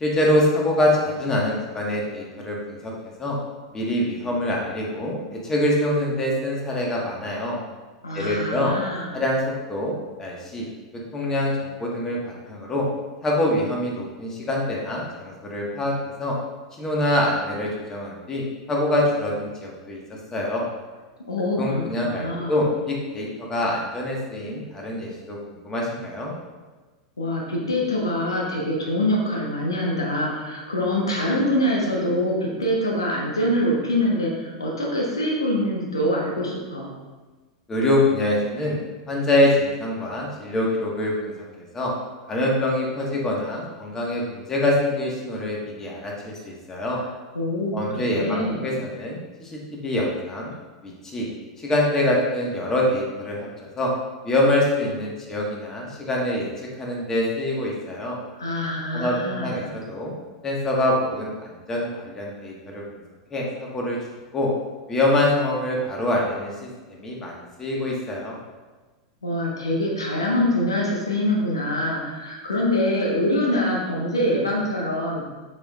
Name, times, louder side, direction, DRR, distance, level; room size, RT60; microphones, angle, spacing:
voice 1, 0.0-2.9 3.2-3.4 3.7-7.6 8.1-8.7 9.1-10.6 11.1-12.8 13.2-15.9 16.2-16.3 16.8-20.0 20.3-20.6 21.6-25.4 25.6-26.3 37.7-38.8 39.1-41.9 42.3-47.0 47.7-50.5 50.8-51.3 51.6-53.5 53.7-53.9 54.2-58.2 58.9-60.1 60.4-62.8 63.3-64.0 64.3-64.5 64.9-68.4, left 1 dB, 20° left, -2 dB, 1.5 m, -25 dB
voice 2, 8.0-9.2 21.3-22.7 27.2-36.9 47.3-48.7 58.4-59.7 69.2-75.2, left 1 dB, 85° left, -3 dB, 1.2 m, -24 dB
6.8 x 6.0 x 2.5 m, 1.3 s
figure-of-eight pair, 90°, 2 cm